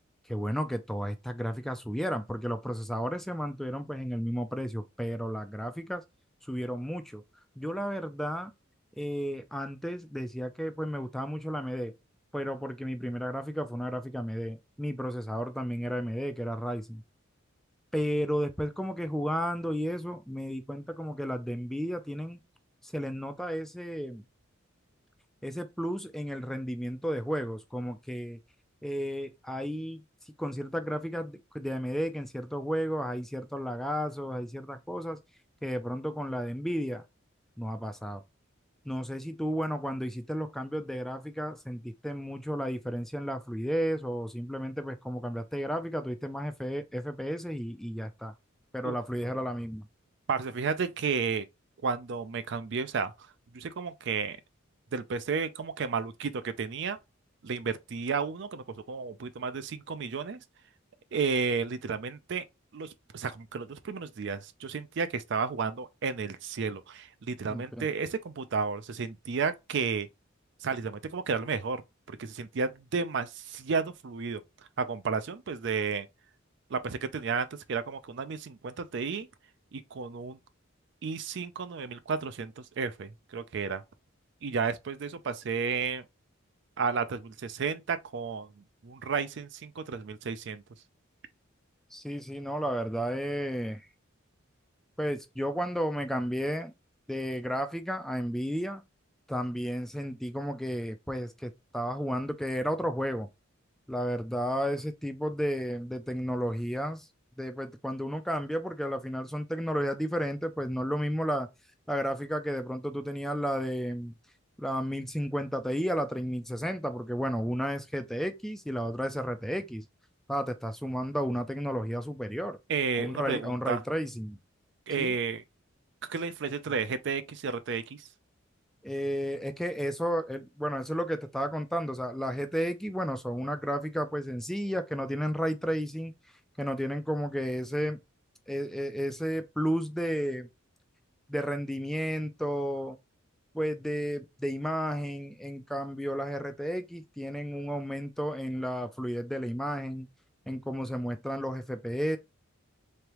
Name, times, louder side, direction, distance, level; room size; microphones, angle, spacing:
voice 1, 0.3-6.0 6.5-7.2 7.6-8.5 9.0-11.9 12.3-17.0 17.9-22.4 22.8-24.2 25.4-28.4 28.8-30.0 30.4-35.2 35.6-37.0 37.6-38.2 38.9-48.3 48.7-49.9 67.5-67.9 91.9-93.9 95.0-96.7 97.1-98.8 99.3-103.3 103.9-107.1 107.4-111.5 111.9-114.1 114.6-119.8 120.3-122.6 123.0-124.4 125.0-125.1 128.8-136.1 136.6-138.0 138.5-140.5 141.3-143.0 143.5-150.1 150.5-152.2, equal, ahead, 0.3 m, -33 dB
voice 2, 50.3-51.5 51.8-53.1 53.5-54.4 54.9-57.0 57.4-60.4 61.1-62.4 62.7-70.1 70.6-71.8 72.1-74.4 74.8-76.1 76.7-79.3 79.7-80.4 81.0-83.8 84.4-86.0 86.8-88.5 88.8-90.6 122.7-123.8 124.9-125.4 126.1-128.1, right 5 dB, 60° right, 0.4 m, -32 dB
3.5 x 3.3 x 2.9 m
head